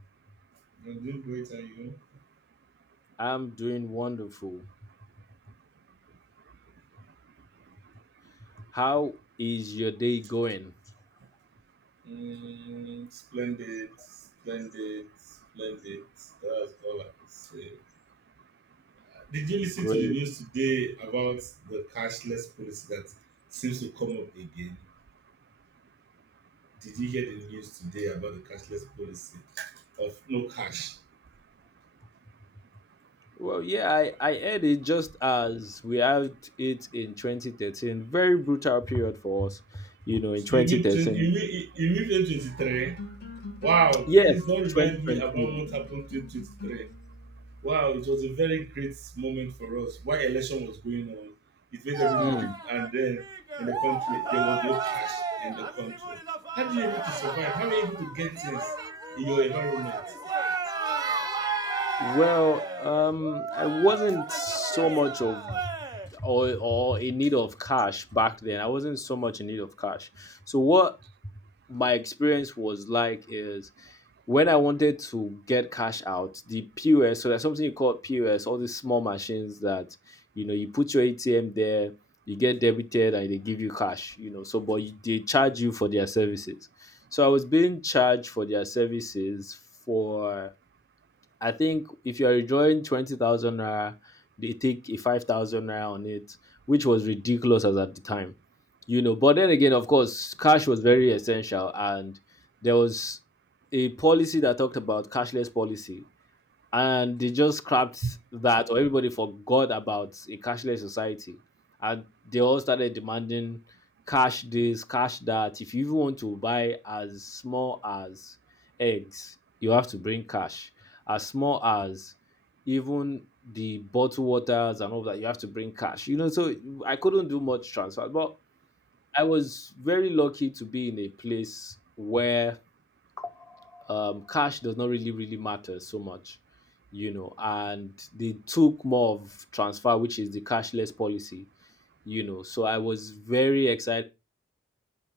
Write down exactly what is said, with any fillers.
I'm doing great, and you? I'm doing wonderful. How is your day going? Mm, splendid, splendid, splendid. That's all I can say. Did you listen to the Great. news today about the cashless policy that seems to come up again? Did you hear the news today about the cashless policy of no cash? Well, yeah, I, I heard it just as we had it in twenty thirteen. Very brutal period for us, you know, in You mean twenty, you twenty thirteen. mean you mean twenty twenty-three? Wow, Yes, please don't remind me about twenty twenty. what happened in twenty twenty-three. Wow, it was a very great moment for us. While election was going on, it made everybody, Mm. and then in the country there was no cash in the country. How do you able to survive? How are you able to get things in your environment? Well, um, I wasn't so much of or or in need of cash back then. I wasn't so much in need of cash. So what my experience was like is when I wanted to get cash out, the P O S, so there's something you call P O S, all these small machines that, you know, you put your A T M there, you get debited and they give you cash, you know, so but you- they charge you for their services. So I was being charged for their services for, I think if you're withdrawing twenty thousand naira, they take a five thousand naira on it, which was ridiculous as at the time. You know, but then again, of course, cash was very essential, and there was a policy that talked about cashless policy, and they just scrapped that, or everybody forgot about a cashless society, and they all started demanding cash this, cash that. If you even want to buy as small as eggs, you have to bring cash. As small as even the bottled waters and all that, you have to bring cash. You know, so I couldn't do much transfer, but I was very lucky to be in a place where um, cash does not really really matter so much, you know, and they took more of transfer, which is the cashless policy, you know. So I was very excited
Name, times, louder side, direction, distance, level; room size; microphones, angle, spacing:
voice 1, 0.8-2.0 12.1-13.9 14.5-15.1 15.6-16.0 16.4-17.1 17.5-17.8 19.2-23.0 23.5-24.8 26.8-29.2 29.6-29.7 30.0-31.0 40.5-43.0 43.6-46.9 47.6-51.3 51.8-53.2 53.6-56.2 56.6-58.7 59.2-60.0 108.0-108.1, right 4 dB, 55° right, 0.4 m, -30 dB
voice 2, 3.2-4.6 8.7-9.1 9.4-10.7 12.8-12.9 19.8-20.1 33.4-41.3 44.1-44.3 44.8-45.6 52.2-52.5 62.0-65.6 66.1-70.9 71.7-73.6 74.3-79.9 80.4-81.9 82.3-86.5 87.1-89.6 89.9-90.5 91.4-93.9 94.4-96.2 96.7-98.3 98.9-102.1 102.6-103.2 103.7-106.0 106.7-111.4 111.8-113.6 114.1-118.3 118.8-119.3 119.6-120.7 121.1-122.1 122.7-128.3 129.1-132.6 133.2-136.4 136.9-139.3 139.5-141.4 142.1-144.0, left 1 dB, 15° left, 0.7 m, -26 dB
sound 1, 41.4-51.0, left 2 dB, 50° left, 1.7 m, -46 dB
sound 2, 51.9-66.1, right 5 dB, 20° right, 0.7 m, -32 dB
9.4 x 5.4 x 4.6 m
head